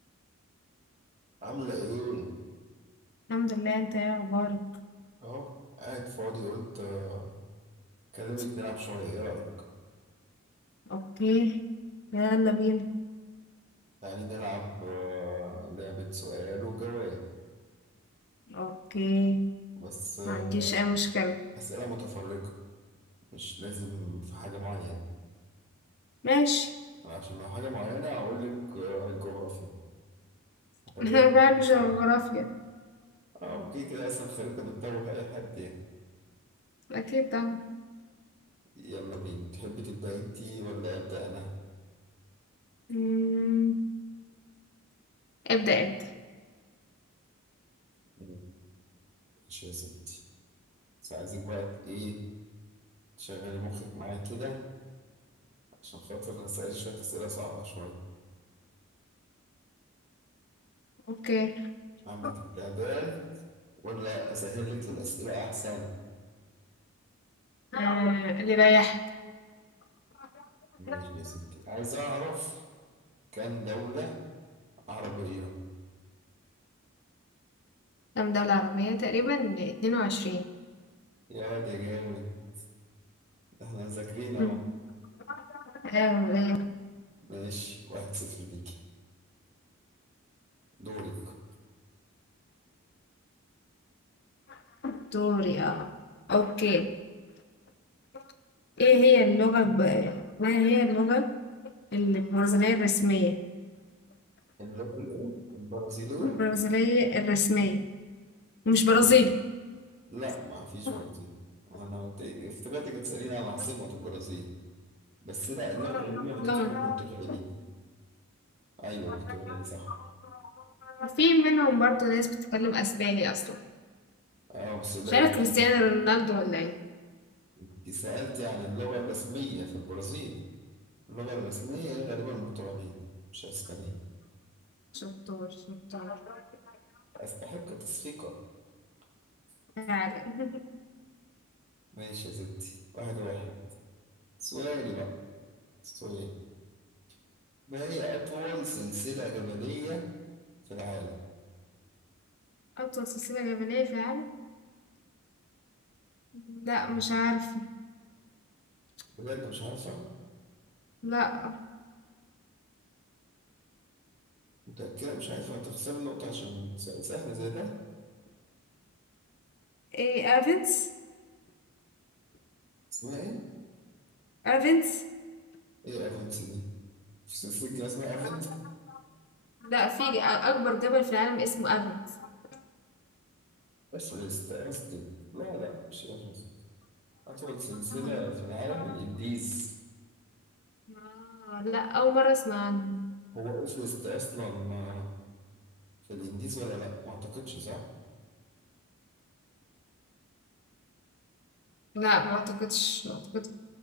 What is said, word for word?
عاملة ايه؟ الحمد لله. انت ايه اخبارك؟ اهو قاعد فاضي قلت آه، اكلمك نلعب شوية، ايه رأيك؟ اوكي، يلا بينا. يعني نلعب آه، لعبة سؤال وجواب. اوكي، بس ما عنديش اي آه، مشكلة. أسئلة متفرقة، مش لازم في حاجة معينة. ماشي. عشان لو حاجة معينة أقول لك آه، الجغرافيا. انا خلينا بحب جغرافيا. اه اوكي كده أسهل، خريطة بتتوه أي حد يعني. اكيد طبعا. يلا بينا، تحبي تبدأ انتي ولا أبدأ أنا؟ مم، ابدأ انت. مم، ماشي يا ستي. بس عايزك بقى ايه، تشغلي مخك معايا كده، عشان خاطر هسألك شوية أسئلة صعبة شوية. اوكي. عندك استعداد ولا أسهل لك الأسئلة أحسن؟ آه اللي رايح. ماشي يا ستي، عايز أعرف كام دولة عربية؟ كم دولة عربية؟ تقريبا اتنين وعشرين. يا واد يا جامد، ده احنا مذاكرين أهو. مم. آه، ماشي، واحد صفر ليكي. دورك. دوري. اه اوكي. ايه هي اللغة ب... ما هي اللغة البرازيلية الرسمية؟ اللغة الإيه؟ البرازيلية؟ البرازيلية الرسمية. مش برازيلي. لا ما فيش برازيل. أنا قلت إيه، افتكرتك هتسأليني عن عاصمة البرازيل. بس لا، اللغة الرسمية بالنسبة لهم طبعا. البرتغالي. أيوه البرتغالي صح. في منهم برضه ناس بتتكلم اسباني اصلا. أه بس مش عارف ده كريستيانو رونالدو ولا ايه. أنت سألتي عن اللغة الرسمية في البرازيل. اللغة الرسمية هي غالبا البرتغالية، مش أسبانية. شطور شطور. أستحق تصفيقا. فعلا. ماشي يا ستي، واحد واحد. سؤالي بقى، سؤال. ما هي أطول سلسلة جبلية في العالم؟ أطول سلسلة جبلية في العالم؟ لا مش عارفة. بجد مش عارفة؟ لا. متأكدة مش عارفة؟ هتخسر نقطة عشان سؤال سهل زي ده. ايه افنس. اسمها إيه؟ افنس. إيه أفنت دي؟ في سلسلة كده اسمها أفنت؟ لا، في اكبر جبل في العالم اسمه افنس. إيفرست أستد، لا لا مش إيفرست. أطول سلسلة في العالم الإنديز. آه لا، اول مرة اسمع عنه. هو إيفرست أصلا ما- في الإنديز ولا لأ؟ ما أعتقدش صح؟ لا ما اعتقدش ما اعتقد.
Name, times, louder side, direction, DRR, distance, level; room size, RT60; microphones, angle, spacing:
voice 1, 1.4-2.3 5.2-5.5 5.8-7.3 8.1-9.7 14.0-17.2 19.8-20.7 21.5-22.5 23.3-25.0 27.0-29.7 30.9-31.3 31.8-31.9 33.4-35.8 38.7-41.6 48.2-48.4 49.5-50.2 51.1-52.2 53.2-54.7 55.8-58.0 62.0-63.3 63.8-66.0 70.8-72.6 73.3-74.2 74.9-75.5 81.3-82.3 83.6-84.6 85.9-86.0 87.3-88.8 90.8-91.3 104.6-106.4 110.1-111.3 111.7-114.5 115.2-117.6 118.8-119.9 124.5-125.6 127.6-130.4 131.1-133.0 133.3-134.0 137.2-138.4 142.0-143.6 144.4-145.2 145.8-146.4 147.7-150.1 150.7-151.2 156.8-156.9 159.2-160.0 164.7-167.8 173.0-173.4 175.8-176.7 177.3-178.5 183.9-186.4 187.3-189.7 193.3-195.1 196.1-197.8, equal, 30° right, 0 dB, 1.7 m, -37 dB
voice 2, 3.3-4.7 10.9-11.6 12.1-12.9 18.5-19.5 20.2-21.4 26.2-26.7 31.0-32.5 36.9-37.6 42.9-43.8 45.5-46.0 61.1-61.6 62.2-62.3 67.7-69.0 70.9-71.0 78.2-80.5 84.4-84.6 85.3-86.6 94.5-94.6 94.8-95.9 96.3-96.9 98.8-101.3 101.9-103.4 106.2-107.9 108.7-109.4 110.9-111.0 115.9-117.0 117.3-117.4 119.5-119.6 120.2-120.4 120.8-123.6 125.1-126.8 134.9-136.4 139.8-140.6 152.8-154.3 156.3-157.7 161.0-161.6 169.9-170.8 174.4-175.0 178.9-179.0 179.6-182.6 187.9-188.2 188.8-188.9 191.0-193.1 201.9-203.5, left 3 dB, 50° left, 8 dB, 0.7 m, -26 dB
15.0 x 7.1 x 4.6 m, 1.5 s
head